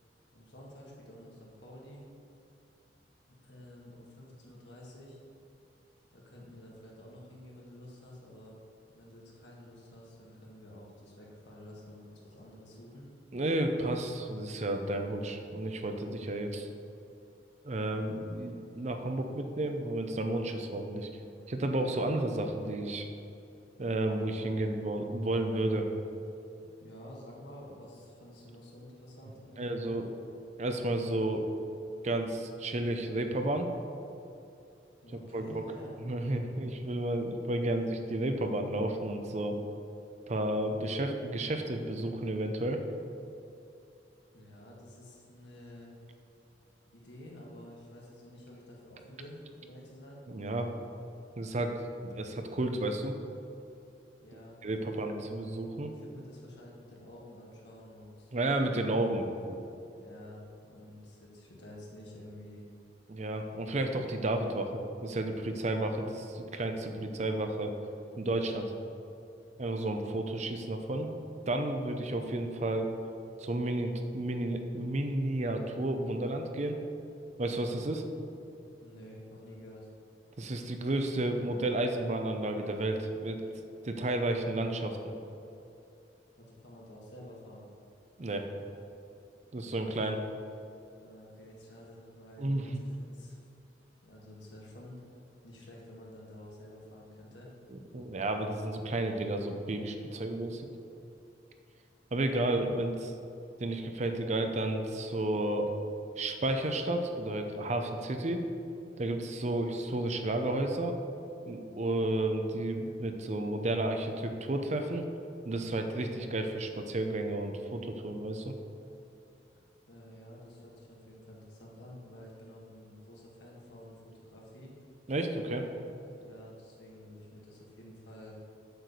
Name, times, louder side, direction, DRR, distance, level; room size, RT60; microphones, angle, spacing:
voice 1, 0.3-2.0 3.3-5.2 6.1-8.5 8.9-13.1 18.3-18.5 26.8-30.1 35.0-35.9 44.3-45.9 46.9-50.2 54.2-54.6 54.8-55.2 55.9-58.3 60.0-60.4 60.7-62.6 78.7-79.9 86.4-87.6 89.9-90.0 91.0-93.4 94.0-95.0 95.4-97.5 119.9-124.7 126.2-128.3, left 1 dB, 75° left, -3 dB, 1.9 m, -50 dB
voice 2, 13.3-16.7 17.6-21.1 21.5-23.1 23.8-25.9 29.6-30.1 30.6-31.5 32.0-33.7 35.3-35.7 36.0-39.6 40.3-42.8 50.3-50.7 51.4-51.7 52.0-53.1 54.6-55.9 58.3-59.6 63.1-67.8 68.2-68.7 69.6-71.1 71.5-72.9 73.4-76.8 77.4-78.0 80.4-83.4 83.8-85.1 88.2-88.5 89.5-90.2 92.4-92.8 97.7-100.7 102.1-103.1 103.6-105.7 106.2-108.5 109.0-111.0 111.5-115.1 115.4-118.5 125.1-125.7, right 1 dB, 40° right, 5 dB, 0.6 m, -32 dB
7.8 x 4.7 x 6.8 m, 2.7 s
head